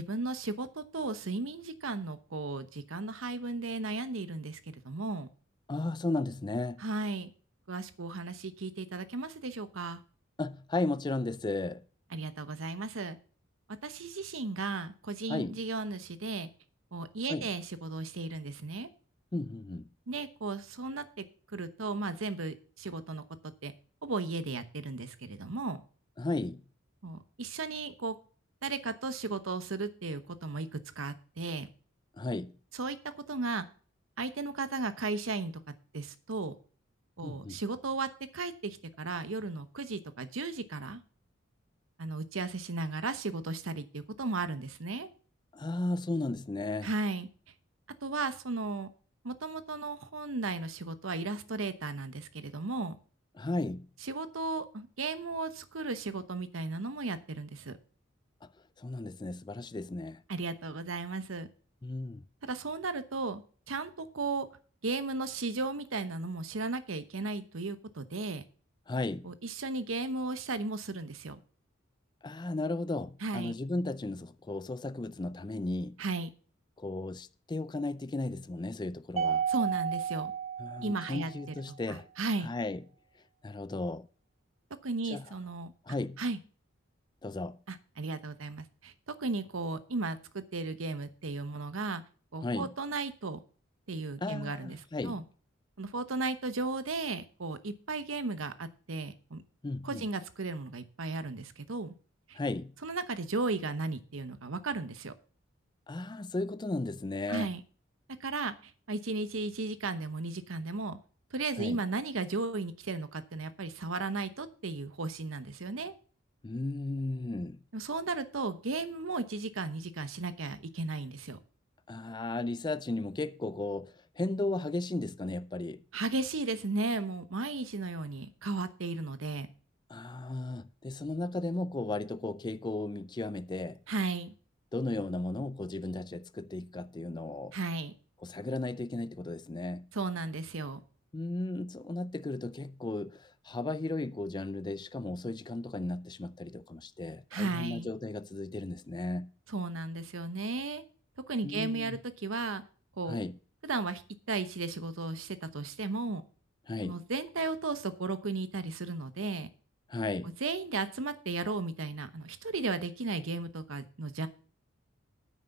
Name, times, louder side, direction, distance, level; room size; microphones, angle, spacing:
voice 1, 0.0-5.3 6.8-7.3 7.7-10.0 12.1-13.2 13.8-16.5 16.9-18.9 20.1-21.2 21.5-23.2 23.6-23.7 24.0-25.8 27.0-28.2 28.6-31.7 32.7-33.0 33.3-33.6 34.2-35.5 35.9-36.5 37.2-41.0 42.0-45.1 46.8-47.3 48.0-48.9 49.2-52.9 54.0-57.8 60.3-61.5 62.4-63.4 63.7-64.5 64.8-68.4 69.2-71.4 73.2-73.5 76.0-76.3 79.5-80.3 80.8-81.5 81.9-82.5 84.8-85.7 86.2-86.4 87.7-92.0 92.3-93.4 93.9-94.8 95.0-95.2 95.8-99.4 99.8-101.9 102.3-102.4 102.8-105.1 107.3-107.6 108.2-111.0 111.3-115.9 117.7-121.4 125.9-129.5 133.9-134.3 137.5-137.9 139.9-140.8 147.3-147.9 149.5-150.8 151.3-152.6 153.0-153.2 153.6-154.0 154.3-156.2 156.8-159.5 160.4-164.3, right 3 dB, 85° right, 1.0 m, -35 dB
voice 2, 5.7-6.8 10.4-11.8 15.3-15.6 17.3-17.5 19.3-19.9 26.2-26.6 32.2-32.5 37.2-37.6 45.5-46.9 53.4-53.9 58.8-60.2 61.8-62.2 68.9-69.3 72.2-76.0 76.8-79.4 80.6-82.1 82.4-82.8 83.4-84.1 85.0-85.3 85.9-86.2 87.2-87.6 92.4-92.7 94.2-95.2 99.6-100.0 102.4-102.8 105.9-107.5 111.6-111.8 116.4-117.6 121.9-125.8 129.9-133.8 134.7-137.6 138.2-139.9 141.1-149.3 151.4-152.0 153.1-153.4 156.7-157.0 159.9-160.3, left 2 dB, 20° left, 0.4 m, -35 dB
Mallet percussion, 79.2-81.6, right 7 dB, 30° right, 0.9 m, -32 dB
9.2 x 6.2 x 7.0 m
head